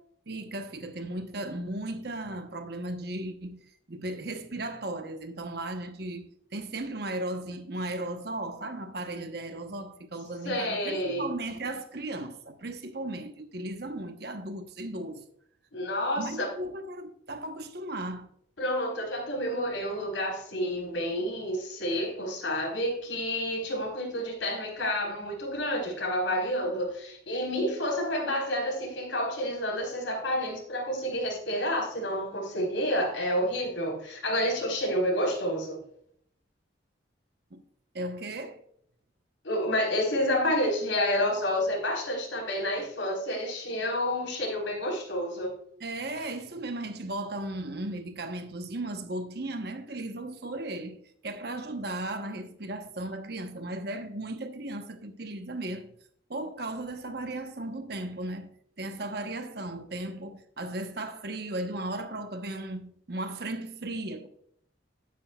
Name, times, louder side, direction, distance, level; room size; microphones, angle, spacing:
voice 1, 0.3-15.2 16.2-18.3 37.5-37.6 37.9-38.6 45.8-55.9 56.3-64.3, right 2 dB, 55° right, 1.0 m, -36 dB
voice 2, 10.4-11.3 15.7-16.5 18.6-35.8 39.4-45.6, equal, 85° left, 4.1 m, -29 dB
12.0 x 9.7 x 2.3 m
head